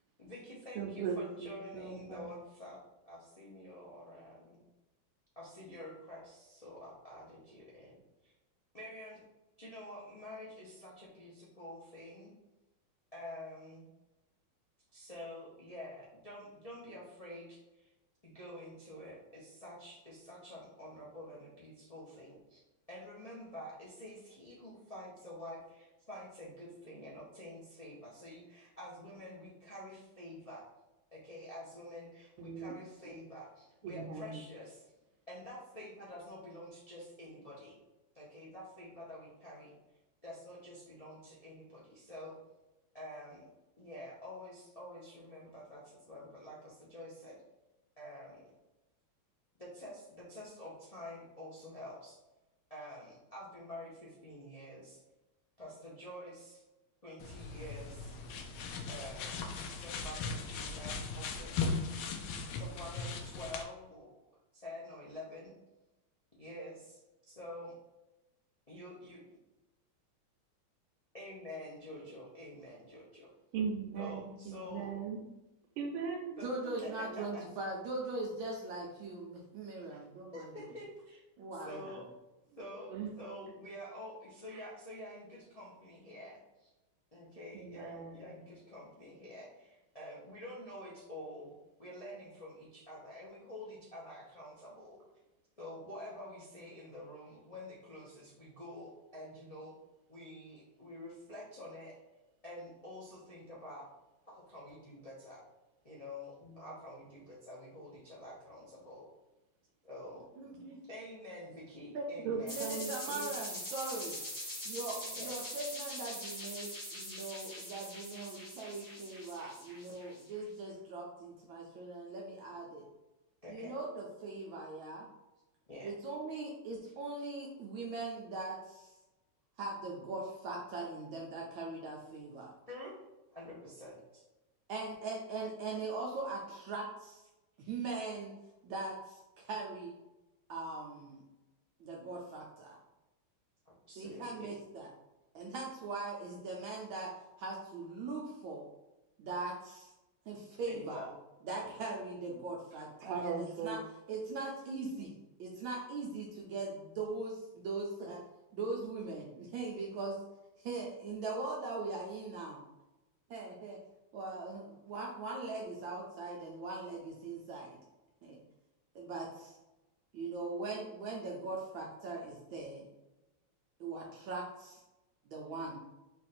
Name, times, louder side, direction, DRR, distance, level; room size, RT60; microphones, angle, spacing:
voice 1, 0.2-2.8 3.0-4.7 5.4-8.3 8.7-9.2 9.6-12.3 13.1-13.9 14.9-17.9 18.2-22.6 22.9-30.7 31.1-34.9 35.3-37.8 38.1-39.7 40.2-42.4 42.9-43.5 43.8-47.4 48.0-48.5 49.6-52.2 52.7-55.0 55.6-56.6 57.0-58.2 58.9-61.8 62.5-65.5 66.4-67.0 67.3-67.7 68.7-69.2 71.1-73.3 73.9-74.9 76.8-77.4 79.9-80.0 80.3-81.2 81.5-82.1 82.6-86.7 87.1-91.5 91.8-95.0 95.6-99.7 100.1-102.0 102.4-103.9 104.3-105.4 105.8-109.1 109.8-110.3 110.8-112.6 115.1-115.3 117.4-117.5 123.4-123.8 125.7-125.9 132.7-133.0 133.3-134.2 137.6-137.8 143.9-144.5 150.7-151.1 151.6-151.7, left 1 dB, 55° left, -6 dB, 0.4 m, -48 dB
voice 2, 0.7-2.3 32.4-32.7 33.0-33.2 33.8-34.4 73.5-75.2 75.8-76.4 77.1-77.2 82.9-83.1 84.5-84.7 87.5-88.3 106.4-106.6 110.5-110.6 112.2-113.3 153.0-153.8, right 6 dB, 90° right, 2 dB, 1.5 m, -39 dB
rennt in Galerie, 57.2-63.6, left 4 dB, 80° left, 1.4 m, -38 dB
voice 3, 76.4-80.7 81.4-82.0 110.4-110.8 111.9-114.2 114.6-122.8 123.5-125.1 125.8-128.9 129.6-132.5 134.7-137.2 137.7-138.3 138.6-139.9 140.5-141.2 141.8-142.8 144.0-144.9 145.3-147.1 147.4-148.6 149.2-149.9 150.3-151.0 151.4-153.8 154.1-155.1 155.4-158.2 158.5-160.2 160.6-162.6 163.3-163.8 164.1-167.8 168.2-168.4 168.9-169.6 170.1-172.9 173.8-174.8 175.3-175.8, right 3 dB, 75° right, -2 dB, 1.4 m, -40 dB
sound 1, 112.5-120.3, equal, 15° left, 0.8 m, -43 dB
4.6 x 2.5 x 4.2 m, 1.0 s
omnidirectional pair, 2.3 m